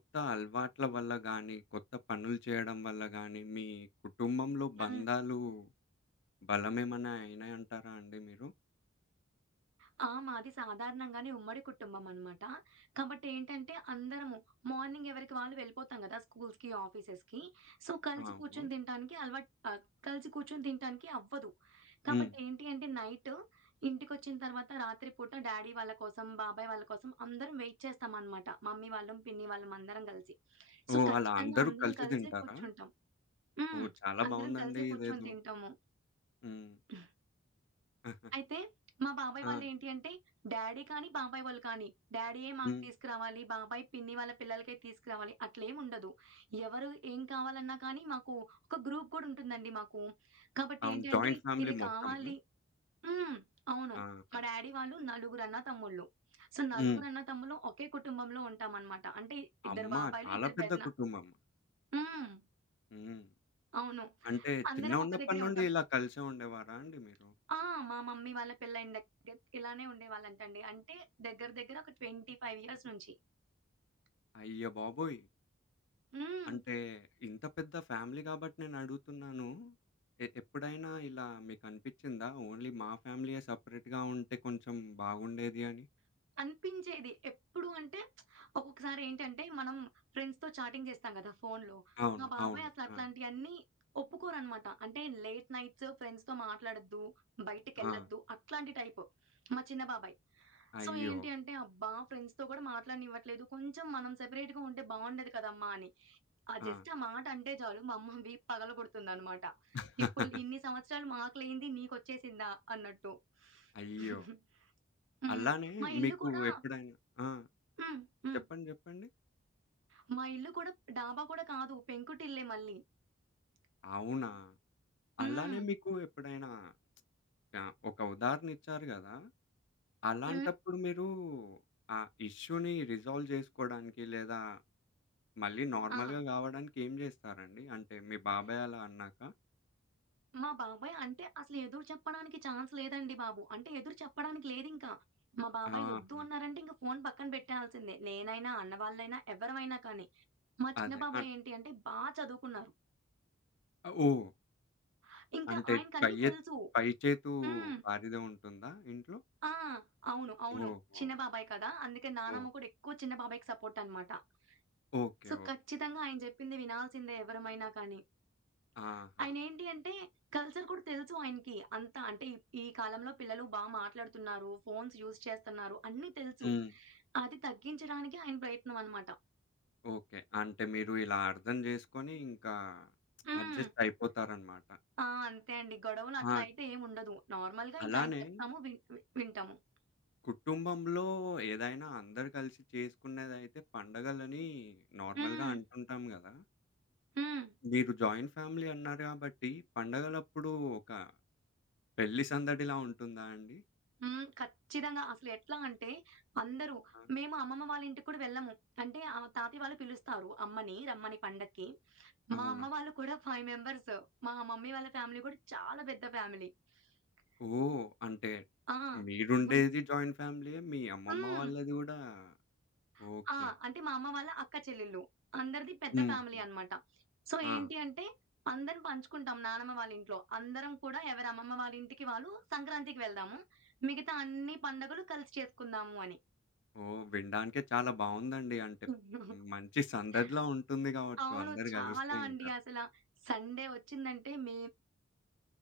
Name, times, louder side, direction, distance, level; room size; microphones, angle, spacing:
voice 1, 0.0-1.8 2.1-3.9 4.2-5.7 6.4-8.5 18.2-18.7 22.1-22.3 30.9-32.7 33.7-35.3 36.4-36.8 38.0-38.3 39.4-39.6 42.6-42.9 50.8-52.3 54.0-54.2 56.7-57.0 59.6-61.3 62.9-63.3 64.3-67.3 74.3-75.3 76.5-79.7 80.2-85.9 92.0-93.0 97.8-98.0 100.7-101.3 106.6-106.8 109.7-110.1 113.7-114.2 115.3-117.5 118.5-119.1 123.8-124.5 125.2-126.7 127.5-129.3 130.0-131.6 131.9-134.6 135.4-139.3 145.7-146.2 150.8-151.2 153.8-154.3 155.5-156.3 156.7-159.2 160.5-161.1 162.3-162.5 164.9-165.5 168.8-169.1 176.4-176.7 179.8-182.9 183.4-184.6 186.2-186.4 187.8-188.4 190.2-193.5 193.7-196.4 197.6-201.1 202.0-203.6 206.9-207.0 212.3-212.5 217.4-218.4 218.9-222.3 223.0-223.5 225.9-226.2 227.4-227.7 236.7-238.8 239.3-242.3, left 4 dB, 65° left, 0.5 m, -37 dB
voice 2, 4.8-5.1 9.8-23.4 23.8-30.2 30.6-32.9 33.6-33.9 34.2-35.8 36.9-37.1 38.3-38.7 39.0-40.2 40.4-52.4 53.0-54.1 54.3-56.1 56.4-60.9 61.9-62.5 63.7-65.7 67.5-73.2 76.1-76.6 86.4-89.9 90.1-91.8 92.2-93.6 93.9-97.1 97.4-99.1 99.5-106.2 106.5-109.6 110.0-113.7 114.0-114.4 115.2-115.5 115.8-116.6 117.8-118.5 119.9-122.8 125.2-125.7 130.2-130.5 135.9-136.2 140.3-145.0 145.3-150.1 150.6-152.7 155.0-156.7 157.4-157.8 159.4-164.2 165.3-168.0 168.8-170.1 170.3-176.5 177.1-179.2 183.2-183.7 185.0-188.1 188.4-189.6 195.1-195.6 197.1-197.5 204.0-216.5 218.7-219.1 219.4-219.6 221.1-221.6 223.0-225.1 225.3-226.8 227.3-228.1 228.5-233.4 233.8-236.2 238.9-239.4 240.1-240.3 241.2-242.9 243.2-244.7, right 4 dB, 80° right, 0.8 m, -41 dB
3.0 x 2.4 x 2.3 m
head